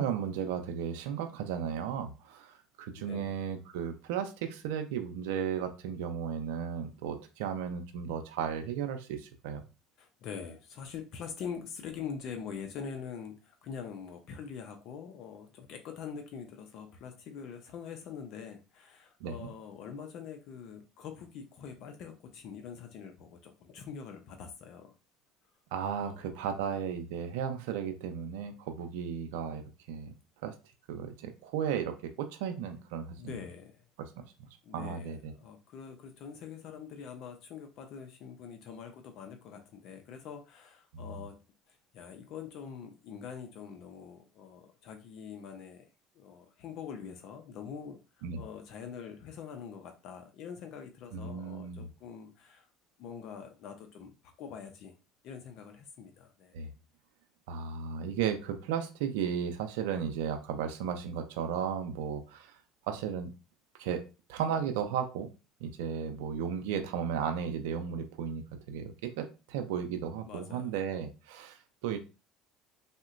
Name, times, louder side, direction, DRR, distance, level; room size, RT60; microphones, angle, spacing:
voice 1, 0.0-9.6 19.2-19.5 25.7-30.1 30.4-30.5 30.9-33.4 34.0-34.1 34.7-35.3 40.9-41.2 48.2-48.4 51.1-51.9 56.5-56.7 57.5-62.6 62.8-63.3 63.8-64.0 64.3-65.3 65.6-68.4 68.7-72.0, right 7 dB, 80° right, 6 dB, 0.4 m, -35 dB
voice 2, 3.0-3.4 10.0-24.9 26.0-26.4 33.2-33.8 34.6-41.4 41.7-45.9 46.1-52.7 53.0-54.1 54.4-55.0 55.2-56.5 70.3-70.7, left 7 dB, 60° left, 6 dB, 0.5 m, -44 dB
3.7 x 2.1 x 2.4 m, 0.31 s
supercardioid pair, 85°, 0 cm